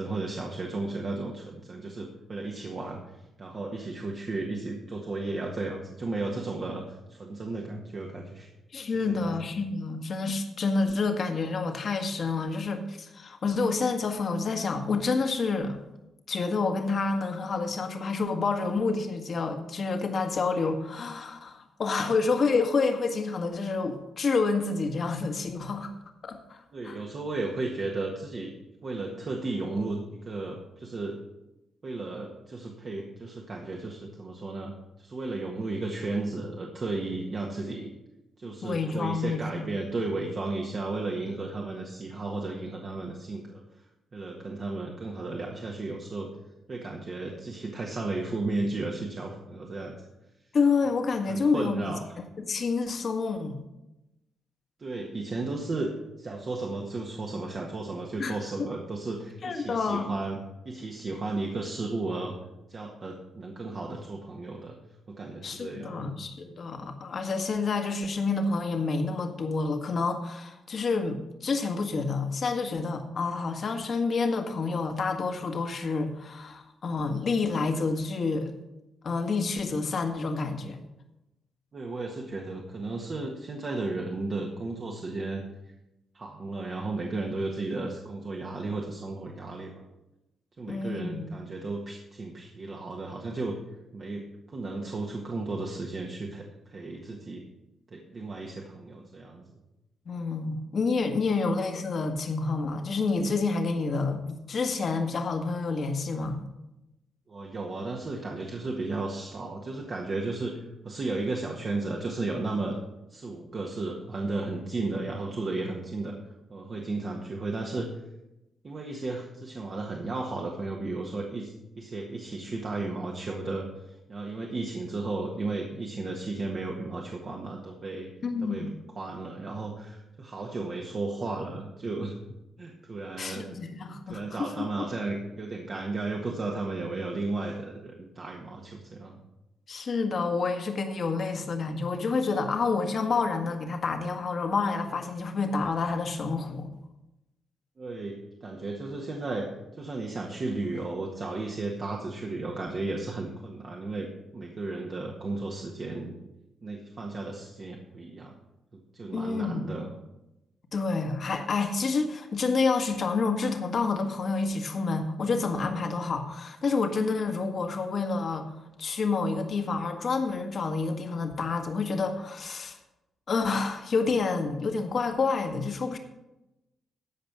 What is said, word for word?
或者小学、中学那种纯真，就是为了一起玩，然后一起出去，一起做作业啊，这样子就没有这种的纯真的感觉，我感觉。是的，是的，真的是真的，这个感觉让我太深了。就是，我觉得我现在交朋友，我就在想，我真的是觉得我跟他能很好的相处吗？还是我抱着有目的性去交，就是跟他交流？哇，我有时候会会会经常的，就是质问自己这样的情况。对，有时候我也会觉得自己为了特地融入一个，就是为了就是配，就是感觉就是怎么说呢，就是为了融入一个圈子而特意让自己就是伪做一些装一下。改变，对，伪装一下，为了迎合他们的喜好或者迎合他们的性格，为了跟他们更好的聊下去，有时候会感觉自己戴上了一副面具而去交朋友，这样子对，我感觉很就没有以前困扰。那么轻松。对，以前都是想说什么就说什么，想做什么就做什么，都是一是起喜的，欢，一起喜欢一个事物而交，呃，能更好的做朋友的，我感觉是这样。是的，是的，而且现在就是身边的朋友也没那么多了，可能就是之前不觉得，现在就觉得啊，好像身边的朋友大多数都是，嗯、利来则聚，嗯、利去则散那种感觉。对，我也是觉得，可能是现在的人的工作时间长了，然后每个人都有自己的工作压力或者生活压力吧，就每个人嗯，感觉都疲挺疲劳的，好像就没不能抽出更多的时间去陪陪自己的另外一些朋友这样子。嗯，你也你也有类似的情况吗？就是你最近还跟你的之前比较好的朋友有联系吗？我有啊，但是感觉就是比较少，就是感觉就是我是有一个小圈子的，就是有那么四五个是玩得很近的，然后住的也很近的，我们会经常聚会。但是因为一些之前玩的很要好的朋友，比如说一一些一起去打羽毛球的，然后因为疫情之后，因为疫情的期间没有羽毛球馆嘛，都被都被嗯，关了，然后就好久没说话了，就突然是这样突然的。找他们好像有点尴尬，又不知道他们有没有另外的人打羽毛球这样。是的，我也是跟你有类似的感觉，我就会觉得啊，我这样贸然的给他打电话或者贸然给他发信息，会不会打扰到他的生活？对，感觉就是现在，就算你想去旅游，找一些搭子去旅游，感觉也是很困难，因为每个人的工作时间、那放假的时间也不一样，就就蛮难嗯，的。对，还哎，其实真的要是找那种志同道合的朋友一起出门，我觉得怎么安排都好。但是我真的如果说为了去某一个地方而专门找了一个地方的搭子，我会觉得，呃，有点有点怪怪的，就说不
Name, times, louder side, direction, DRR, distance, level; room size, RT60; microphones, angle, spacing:
voice 1, 0.0-3.0 3.4-8.5 8.8-9.4 26.7-28.5 28.8-31.2 31.8-34.7 35.0-37.9 38.4-43.6 44.1-46.3 46.7-50.0 51.3-52.1 54.8-62.3 62.7-64.8 65.1-66.2 81.7-85.4 86.1-89.7 90.6-93.6 93.9-94.2 94.5-97.4 97.9-99.4 107.3-112.8 113.1-116.2 116.5-117.9 118.6-123.7 124.1-128.1 128.4-128.6 128.9-132.2 132.6-133.4 134.1-139.2 147.8-149.5 149.8-156.1 156.6-158.3 158.7-159.9, right 2 dB, 50° right, 0 dB, 1.6 m, -34 dB
voice 2, 8.7-15.8 16.3-25.9 26.2-27.0 38.6-39.7 50.5-53.6 58.2-58.4 59.4-60.2 65.4-78.5 79.0-80.8 90.7-91.3 100.0-106.4 128.2-128.7 133.2-134.7 139.7-146.7 159.1-159.7 160.7-172.8 173.3-176.0, left 4 dB, 55° left, 5 dB, 1.6 m, -28 dB
14.0 x 5.3 x 6.1 m, 0.95 s
supercardioid pair, 60°, 0 cm